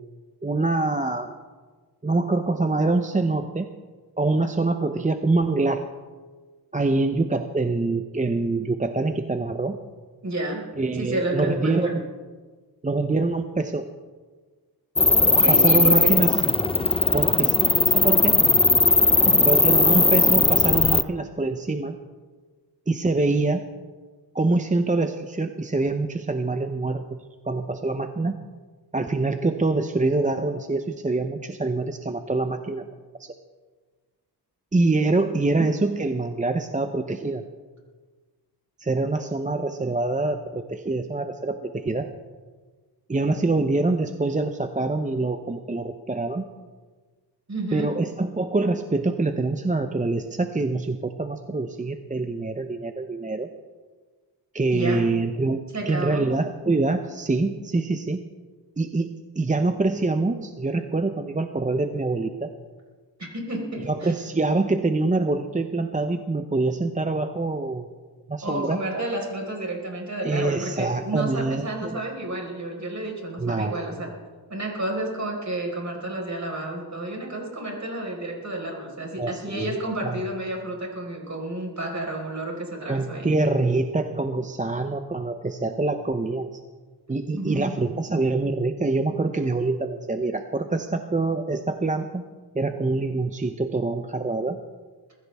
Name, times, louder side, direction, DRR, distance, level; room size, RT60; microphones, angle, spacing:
voice 1, 0.4-1.3 2.0-3.7 4.2-5.8 6.7-9.8 10.8-12.1 12.8-13.9 15.5-16.4 17.1-18.4 19.3-22.0 22.9-23.6 24.3-28.4 28.9-32.9 33.2-33.3 34.7-37.4 38.8-42.1 43.1-46.4 47.7-53.5 54.5-58.2 58.8-62.5 63.8-67.9 68.3-68.8 70.2-72.0 73.4-73.8 79.2-79.8 80.0-80.2 82.9-86.6 87.1-92.2 92.5-94.6, right 3 dB, 20° right, 7 dB, 0.7 m, -25 dB
voice 2, 10.2-10.7 11.0-12.0 15.4-16.1 19.1-19.5 47.5-47.9 54.7-55.0 55.7-56.2 63.3-64.1 68.4-74.1 74.5-83.3 87.4-87.7, right 1 dB, 45° right, 0 dB, 4.8 m, -30 dB
sound 1, 15.0-21.0, left 3 dB, 15° left, 0.5 m, -18 dB
22.5 x 15.0 x 3.5 m, 1.4 s
wide cardioid pair, 85°, 41 cm